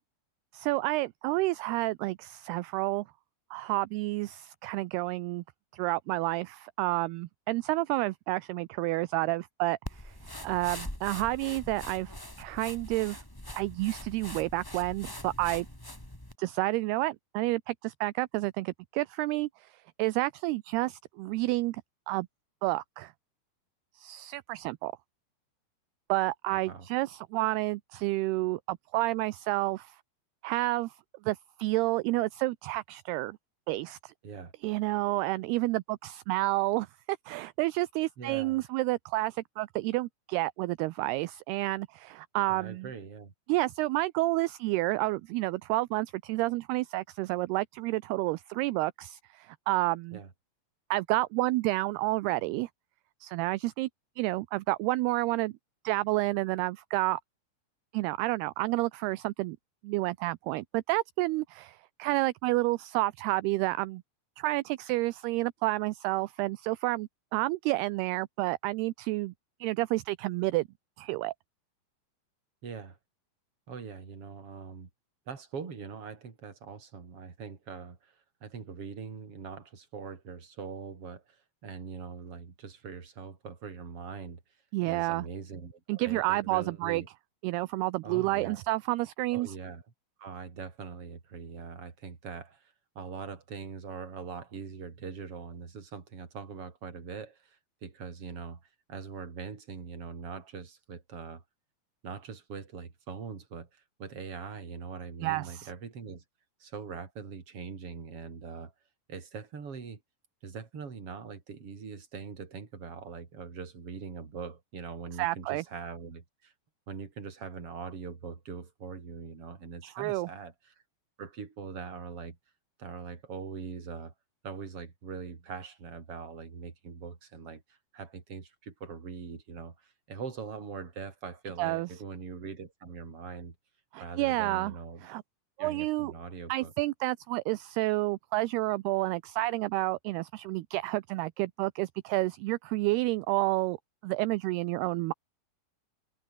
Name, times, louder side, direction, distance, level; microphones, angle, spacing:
voice 1, 0.5-3.1 3.5-5.4 5.7-10.2 10.4-12.1 12.4-13.2 13.5-15.7 16.4-21.8 22.1-22.3 22.6-23.1 24.0-24.9 26.1-30.0 30.4-30.9 31.2-33.4 33.7-34.1 34.6-42.9 43.5-50.2 50.9-52.7 53.2-53.9 54.2-55.5 55.8-57.2 57.9-59.6 59.8-64.0 64.4-69.3 69.6-70.7 71.0-71.3 84.7-85.3 85.9-87.0 87.4-89.6 105.2-105.7 115.2-115.6 119.8-120.3 131.6-131.9 133.9-134.7 135.0-135.2 135.6-136.1 136.5-143.8 144.0-145.1, right 20 dB, 80° right, 2.6 m, -30 dB
sound 1, 9.9-16.4, left 1 dB, 5° left, 3.6 m, -43 dB
voice 2, 38.2-38.6 42.5-43.3 50.1-50.3 72.6-73.0 73.7-74.9 75.3-84.4 84.9-87.1 88.0-88.6 89.3-89.8 90.2-98.6 98.9-101.4 102.0-106.2 106.6-108.7 109.1-110.0 110.4-116.5 116.9-120.7 121.2-122.4 122.8-124.1 124.4-133.5 134.0-135.1 135.6-136.7, right 5 dB, 35° right, 4.1 m, -42 dB
omnidirectional pair, 4.8 m